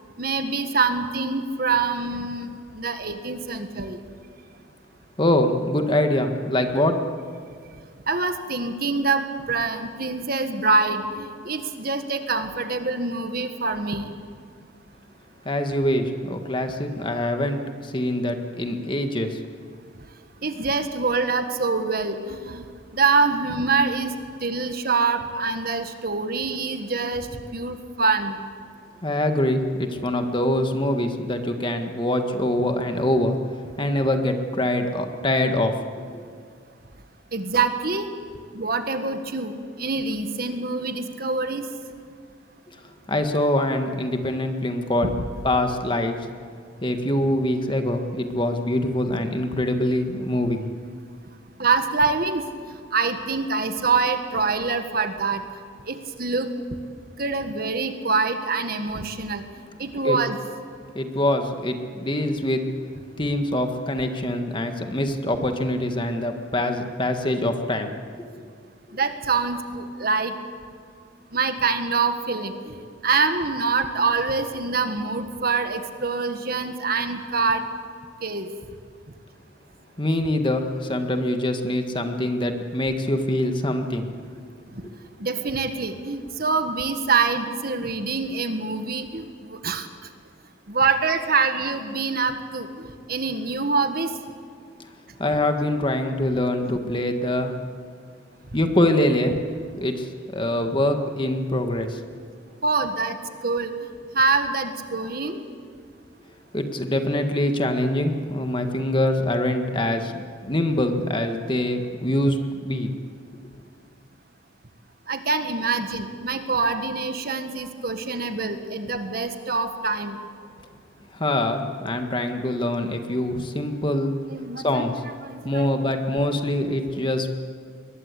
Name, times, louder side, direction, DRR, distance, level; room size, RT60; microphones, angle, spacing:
voice 1, 0.2-4.0 8.1-14.0 20.4-22.6 22.9-24.1 24.4-27.3 27.5-28.4 37.3-38.1 38.5-41.6 45.0-45.1 51.6-52.4 52.9-55.4 55.9-56.5 57.2-59.4 59.8-60.4 68.9-70.3 71.3-72.8 73.0-77.6 78.2-78.5 85.2-89.9 90.7-94.1 96.6-96.8 102.6-103.2 103.4-103.7 104.1-105.4 115.1-120.2 124.3-124.9 125.2-125.6, right 4 dB, 55° right, 8 dB, 1.6 m, -25 dB
voice 2, 5.2-7.0 15.4-19.4 29.0-33.4 33.8-36.2 43.1-45.2 45.4-46.2 46.8-50.7 60.0-60.2 60.9-62.7 63.2-67.9 68.3-68.4 80.0-84.1 84.8-84.9 95.2-97.6 98.5-99.4 99.8-102.0 106.5-112.9 121.1-124.1 124.6-125.0 125.4-127.3, left 1 dB, 25° left, 6 dB, 1.7 m, -24 dB
22.5 x 20.0 x 8.4 m, 2.1 s
head